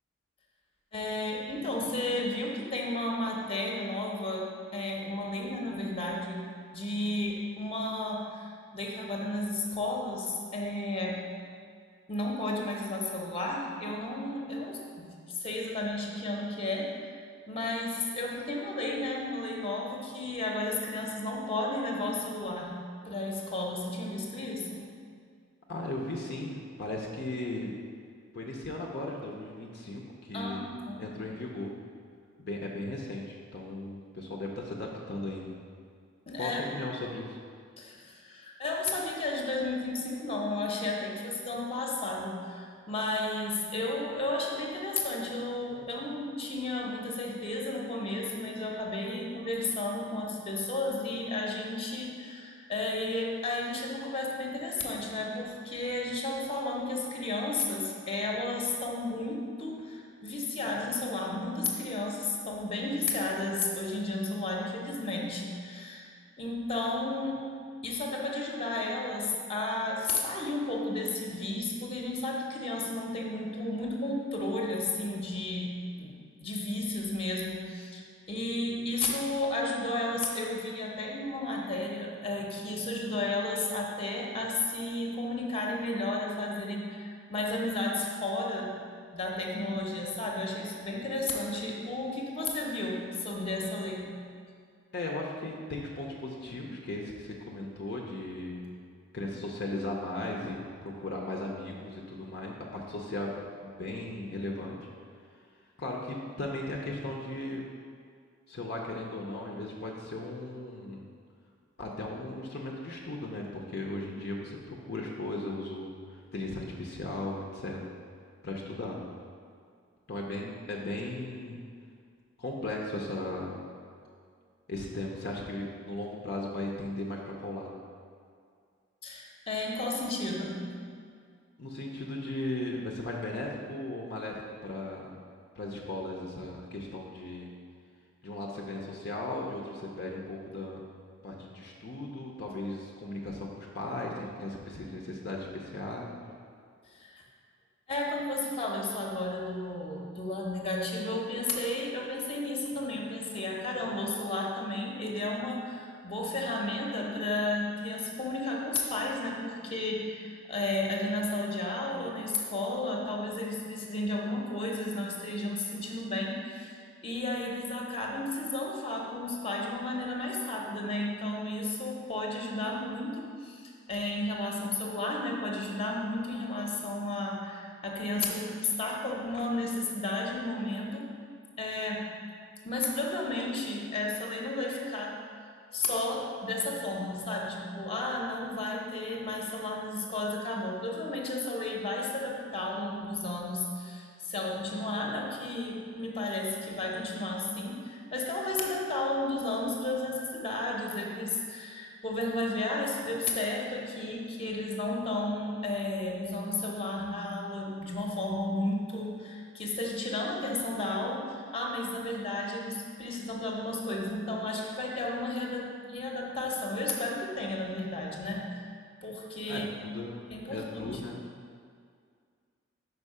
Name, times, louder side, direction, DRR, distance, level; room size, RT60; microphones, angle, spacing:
voice 1, 0.9-6.4 6.7-11.2 12.1-16.9 17.5-22.8 23.0-24.9 30.3-31.0 36.3-36.6 37.8-66.1 66.4-67.4 67.8-76.1 76.4-88.8 89.1-94.2 129.0-130.8 146.9-147.2 147.9-181.1 181.6-182.1 182.6-185.2 185.7-218.7 219.0-219.7 220.3-221.0, left 2 dB, 30° left, 0 dB, 0.8 m, -33 dB
voice 2, 25.7-27.8 28.3-30.7 31.0-31.7 32.4-35.5 36.3-37.4 94.9-98.7 99.1-104.8 105.8-107.6 108.5-111.1 111.8-115.9 116.3-117.8 118.4-119.0 120.1-121.6 122.4-123.7 124.7-127.7 131.6-134.4 134.6-135.2 135.6-137.5 138.2-140.8 141.2-146.2 219.5-221.2, left 2 dB, 60° left, -1 dB, 0.6 m, -37 dB
5.4 x 4.8 x 4.8 m, 2.1 s
head